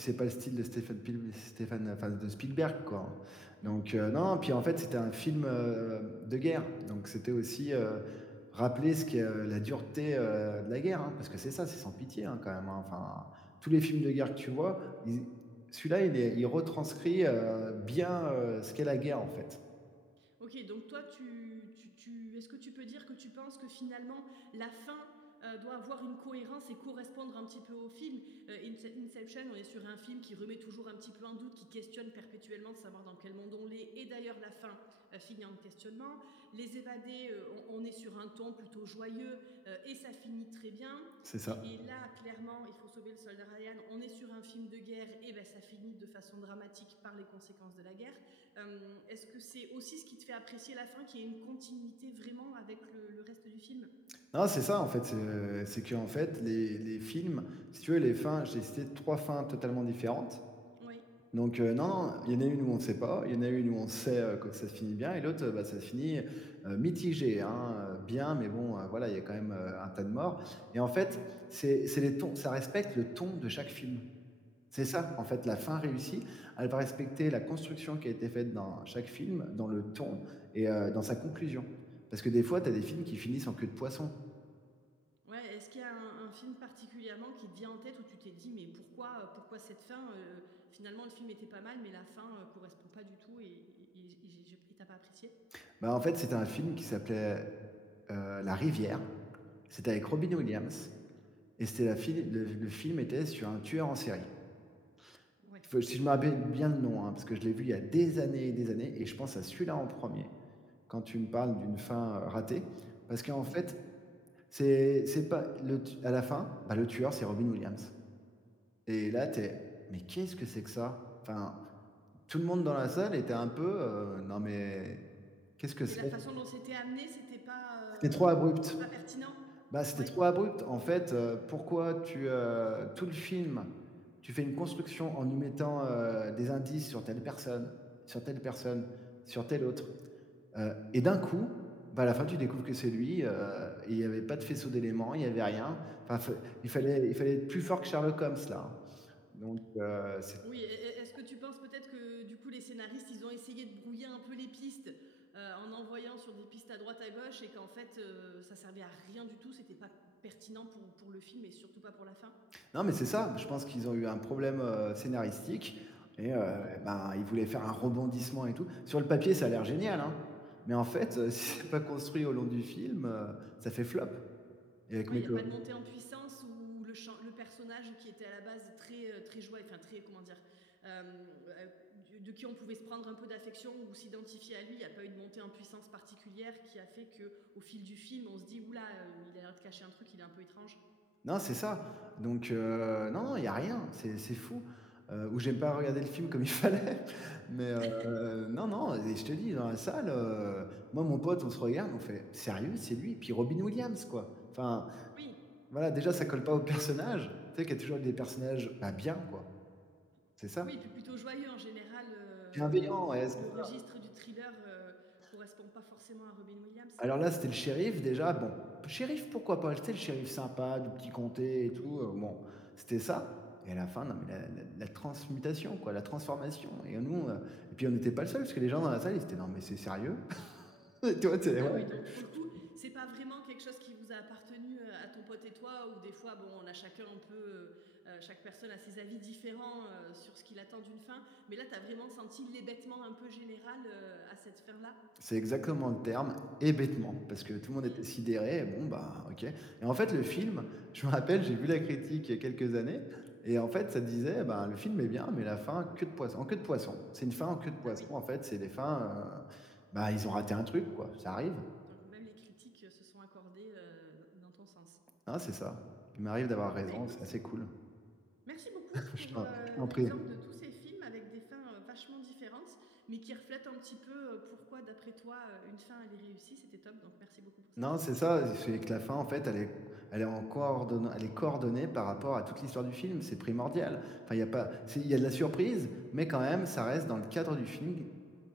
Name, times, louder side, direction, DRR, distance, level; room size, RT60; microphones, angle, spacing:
voice 1, 0.0-8.2 8.5-13.2 13.6-15.3 15.7-19.5 41.3-41.6 54.3-60.4 61.3-71.1 71.5-74.1 74.7-81.7 82.1-84.1 95.8-97.5 98.1-99.1 99.7-100.9 101.6-104.3 105.0-105.2 105.7-110.3 110.9-112.7 113.1-113.7 114.5-117.9 118.9-119.6 119.9-121.5 122.3-125.0 125.6-126.1 128.0-128.8 129.7-133.7 134.2-137.7 138.1-138.9 139.3-139.9 140.5-141.6 141.9-148.7 149.3-150.4 162.5-170.2 170.7-173.4 173.6-174.1 174.9-175.4 191.2-200.7 200.9-204.3 204.5-205.1 205.7-209.4 210.4-210.7 212.5-213.7 217.0-218.5 218.8-222.4 222.9-223.3 223.6-230.7 231.0-231.8 245.2-261.6 265.3-265.8 266.1-267.1 267.5-267.7 268.9-269.0 269.3-269.5 269.8-270.2 277.8-288.0, right 1 dB, ahead, 5 dB, 0.4 m, -35 dB
voice 2, 20.2-25.1 25.4-53.9 60.8-61.1 71.1-71.3 74.8-74.9 85.2-95.3 100.0-100.5 105.4-105.7 113.4-113.7 125.9-129.4 129.9-130.1 139.5-139.7 146.7-146.9 150.4-159.9 160.2-162.3 166.5-166.7 171.5-171.6 175.1-190.8 197.8-198.1 205.2-205.4 210.6-217.0 221.7-222.1 231.6-245.0 247.8-248.0 257.8-258.1 261.9-265.0 266.8-267.3 268.5-278.2, right 3 dB, 50° right, 8 dB, 0.6 m, -48 dB
10.0 x 5.2 x 5.7 m, 2.3 s
head